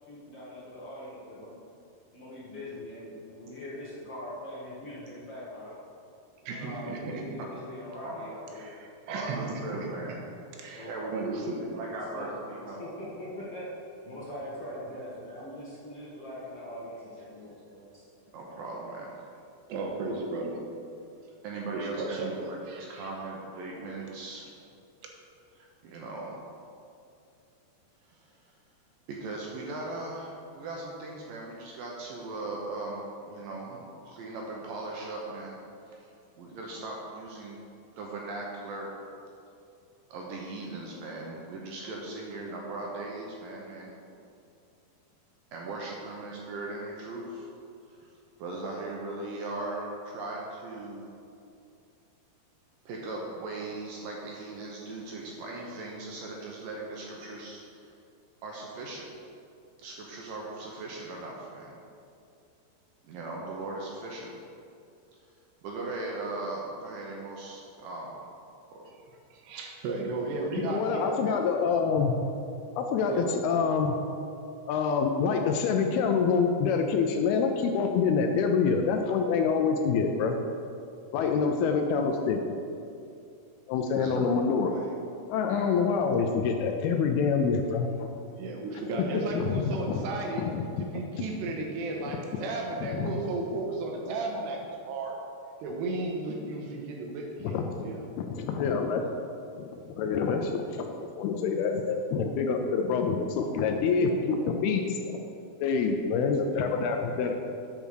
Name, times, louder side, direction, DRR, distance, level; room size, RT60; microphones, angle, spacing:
voice 1, 0.1-1.5 2.1-5.8 6.4-8.7 10.8-11.7 12.1-12.3 12.8-13.7 14.0-18.0 19.7-20.2, left 1 dB, 60° left, -9 dB, 1.5 m, -42 dB
voice 2, 6.5-7.2 8.6-9.9 10.6-11.6 19.7-20.6 21.7-23.1 69.3-71.2 73.1-73.5 84.6-84.9 88.4-90.5 90.8-95.2 95.6-98.2, right 3 dB, 90° right, 0 dB, 3.3 m, -34 dB
voice 3, 9.1-10.2 10.9-12.8 18.3-19.2 21.4-24.5 25.6-26.3 29.1-35.6 36.4-37.6 38.0-38.9 40.1-44.0 45.5-47.5 48.0-48.1 48.4-51.1 52.9-57.6 58.4-59.1 59.8-61.7 63.0-64.3 65.6-68.2 68.7-68.8 84.0-84.2 85.5-85.9, right 2 dB, 70° right, -2 dB, 2.2 m, -38 dB
voice 4, 70.6-72.2 72.8-73.9 74.7-80.4 81.1-82.4 83.7-84.7 85.3-88.1 89.0-89.1 89.3-90.0 90.4-90.7 92.3-92.4 92.8-93.2 97.4-97.7 98.2-99.1 99.6-105.3 105.6-107.4, left 5 dB, 80° left, 4 dB, 2.3 m, -26 dB
8.9 x 5.3 x 6.3 m, 2.5 s
omnidirectional pair, 4.8 m